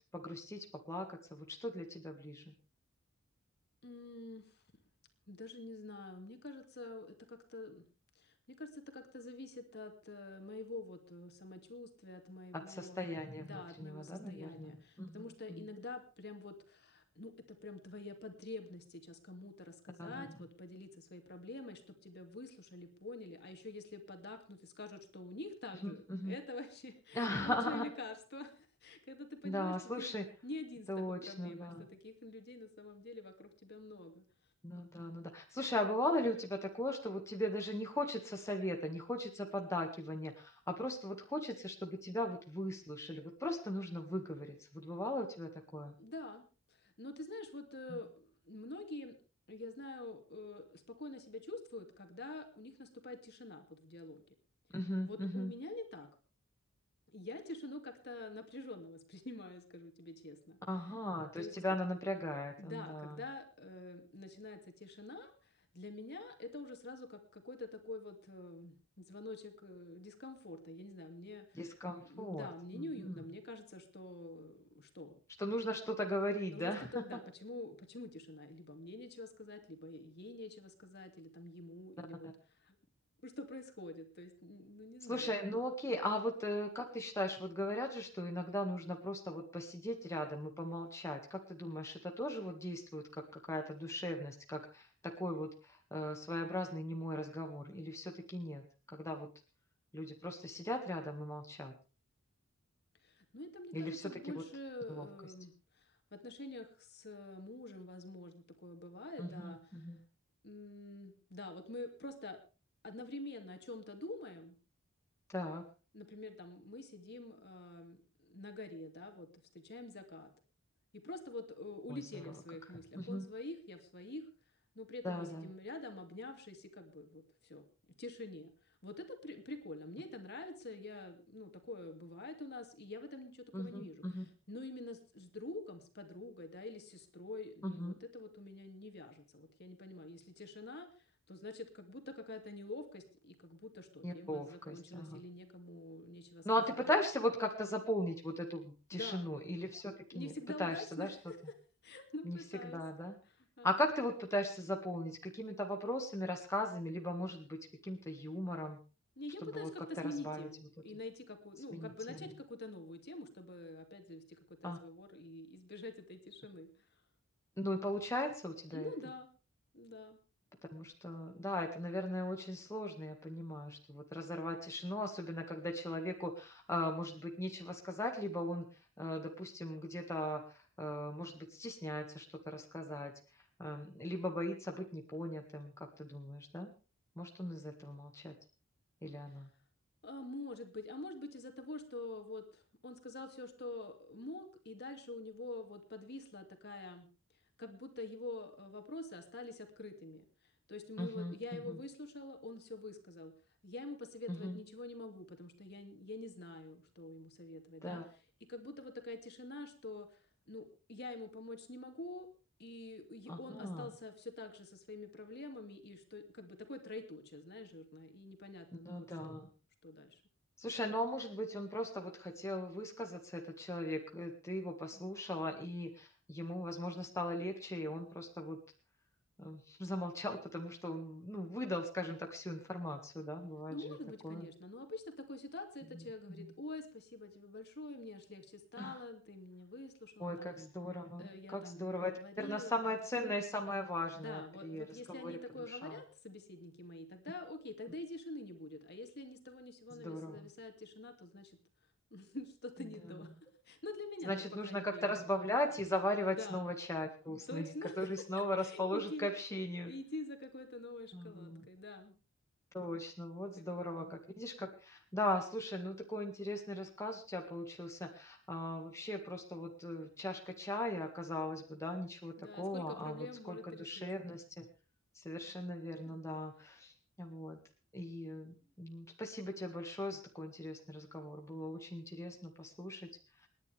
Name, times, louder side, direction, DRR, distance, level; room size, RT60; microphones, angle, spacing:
voice 1, 0.1-2.5 12.5-15.7 20.0-20.3 25.8-26.4 27.1-27.9 29.4-30.2 30.9-31.8 34.6-45.9 47.9-48.0 54.7-55.5 60.7-63.2 71.5-72.5 72.7-73.2 75.4-76.9 82.2-82.3 85.1-93.2 93.5-98.6 98.9-99.3 99.9-101.7 103.7-104.1 104.9-105.1 109.2-110.0 115.3-115.6 121.9-122.2 122.9-123.2 125.0-125.5 133.5-134.3 137.6-138.0 144.0-145.2 146.4-150.3 150.6-151.2 152.2-152.4 152.6-153.2 153.6-158.8 159.4-159.7 160.0-160.5 161.7-162.2 164.6-164.8 167.6-168.9 170.7-178.7 179.0-183.1 183.6-186.7 187.2-188.3 189.0-189.5 201.0-201.8 204.3-204.6 207.8-208.0 213.3-213.9 218.9-219.5 220.6-228.6 229.4-234.0 234.2-234.5 235.9-236.0 236.3-236.5 238.8-239.0 240.2-242.1 242.4-244.9 245.2-245.4 245.7-246.0 249.9-250.5 254.2-257.7 258.0-259.9 261.1-261.7 262.7-273.2 273.5-274.6 275.2-276.9 277.2-277.6 277.9-283.1, left 1 dB, 15° left, 2 dB, 1.9 m, -39 dB
voice 2, 3.8-4.6 5.3-7.8 8.1-13.0 13.4-30.1 30.4-34.2 46.0-46.4 46.7-49.2 49.5-54.2 55.0-56.1 57.1-60.6 61.4-61.8 62.6-71.6 72.0-75.2 76.5-82.3 82.6-82.7 83.2-85.3 103.0-109.6 110.4-112.4 112.8-114.6 115.9-120.3 120.9-124.3 124.7-127.6 128.0-128.5 128.8-146.9 148.9-149.3 150.1-151.4 151.8-152.8 153.6-153.7 159.2-166.9 168.7-169.3 169.7-170.2 190.0-197.1 197.6-200.2 200.7-203.3 203.6-208.0 208.5-212.3 212.6-219.4 219.8-220.2 233.7-240.5 241.2-242.8 244.1-251.6 252.1-253.3 253.6-254.3 254.6-255.0 256.2-256.7 257.3-258.1 258.6-259.3 259.9-262.2 263.5-264.1 272.4-274.1 276.1-276.2, left 2 dB, 55° left, 5 dB, 2.6 m, -47 dB
28.5 x 10.5 x 3.5 m, 0.34 s
head